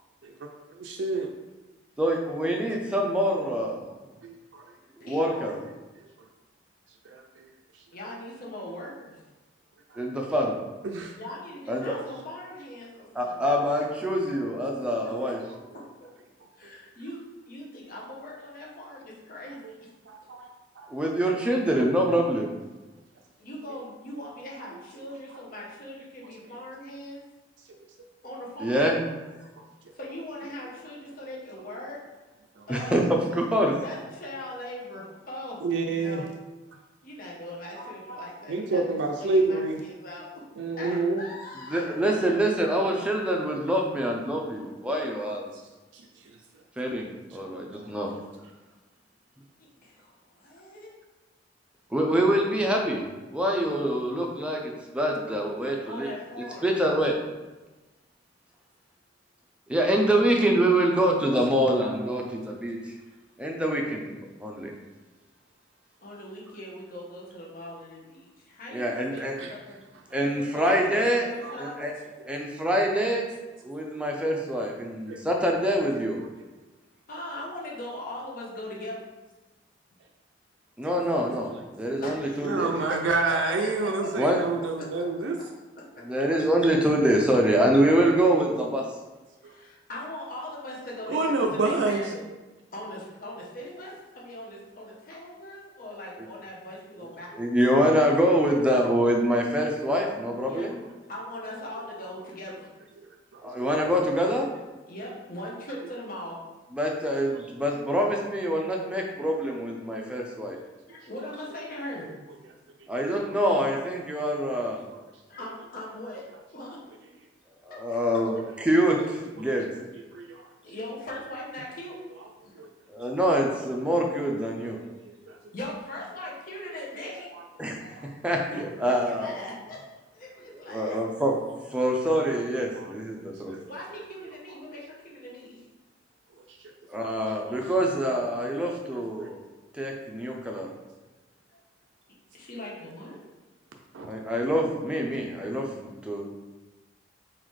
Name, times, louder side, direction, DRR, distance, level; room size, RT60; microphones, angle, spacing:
voice 1, 0.8-1.3 4.2-4.7 7.1-7.2 10.8-11.2 19.6-19.7 20.1-20.5 20.8-20.9 32.6-32.7 35.6-36.2 37.8-39.8 40.6-41.2 45.9-46.0 69.4-69.5 71.4-71.6 75.1-75.2 82.4-85.4 89.4-89.5 91.1-92.0 103.3-103.4 113.2-113.3 120.1-120.4 122.6-122.7 125.1-125.4 127.8-128.1 132.7-132.9 133.5-133.6 136.6-137.1 137.4-137.5 139.1-139.3 143.9-144.1, right 3 dB, 80° right, 2 dB, 0.4 m, -28 dB
voice 2, 2.0-3.9 5.0-5.5 10.0-10.6 11.7-11.9 13.1-15.4 20.9-22.5 28.6-29.0 32.7-33.7 41.7-45.6 46.8-48.1 51.9-53.1 53.3-56.1 56.4-57.1 59.7-62.8 63.4-64.1 64.4-64.7 68.7-69.3 70.1-71.3 71.6-71.9 72.2-73.3 73.6-76.2 80.8-82.7 84.1-84.4 86.0-88.8 97.4-100.7 103.4-104.5 106.7-110.6 112.9-114.8 117.7-119.7 122.9-124.8 127.6-127.8 128.0-129.3 130.7-131.3 131.7-133.5 136.9-139.4 139.7-140.7 144.1-146.2, equal, 5° right, 0 dB, 0.5 m, -25 dB
voice 3, 5.0-5.5 7.9-9.2 11.1-13.6 15.0-15.6 16.0-16.1 16.5-17.2 17.5-19.9 23.4-27.2 28.2-29.0 29.9-32.0 32.7-33.0 33.8-35.6 35.8-36.2 37.0-40.2 40.8-41.8 49.8-50.9 55.8-56.6 66.0-69.2 69.5-69.8 70.2-71.7 77.1-79.0 82.0-84.5 84.9-85.0 89.4-92.2 92.7-97.3 100.5-100.6 101.1-102.7 104.9-106.4 110.9-112.1 115.3-116.2 116.5-116.7 117.9-118.0 120.6-121.9 122.4-122.5 125.5-127.3 128.5-129.8 130.1-131.0 133.6-135.6 142.3-143.2, left 1 dB, 50° left, -4 dB, 0.9 m, -40 dB
4.3 x 3.9 x 3.1 m, 1.1 s
head